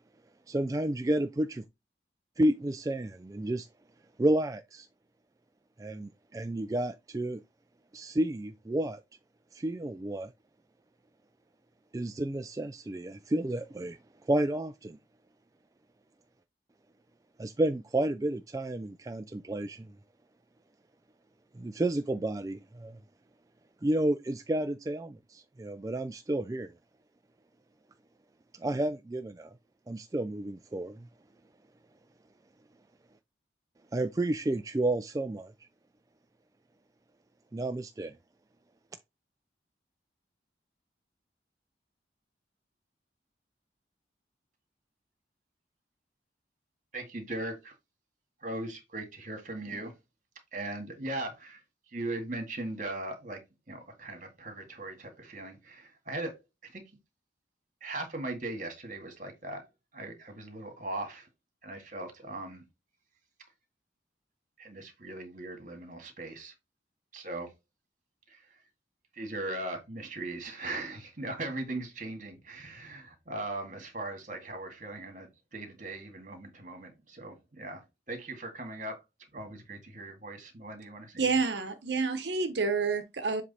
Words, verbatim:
Sometimes you got to put your feet in the sand and just relax. And, and you got to see what, feel what is the necessity. I feel that way quite often. I spend quite a bit of time in contemplation. The physical body, uh, you know, it's got its ailments, you know, but I'm still here. I haven't given up. I'm still moving forward. I appreciate you all so much. Namaste. Thank you, Dirk. Rose, great to hear from you. And yeah, you had mentioned uh, like, you know, a kind of a purgatory type of feeling. I had, a, I think half of my day yesterday was like that. I, I was a little off and I felt um, in this really weird liminal space. So these are uh, mysteries. You know, everything's changing um, as far as like how we're feeling on a day to day, even moment to moment. So yeah, thank you for coming up. It's always great to hear your voice. Melinda, you want to say? Yeah, anything? yeah. Hey, Dirk. Uh,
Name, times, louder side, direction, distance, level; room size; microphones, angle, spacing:
voice 1, 0.5-1.6 2.4-3.7 4.2-4.9 5.8-7.4 7.9-9.0 9.5-10.3 11.9-15.0 17.4-19.9 21.5-23.0 23.8-26.7 28.5-29.5 29.9-31.1 33.9-35.5 37.5-38.2, right 1 dB, 20° right, 0.3 m, -31 dB
voice 2, 46.9-47.7 48.4-49.9 50.5-51.6 51.9-53.4 53.7-56.8 57.8-59.6 59.9-61.3 61.6-62.6 64.6-66.5 67.1-67.5 68.3-68.6 69.1-77.8 78.1-79.0 79.3-81.4, right 2 dB, 45° right, 1.9 m, -39 dB
voice 3, 81.2-83.4, right 4 dB, 70° right, 0.9 m, -29 dB
7.5 x 3.2 x 4.1 m
head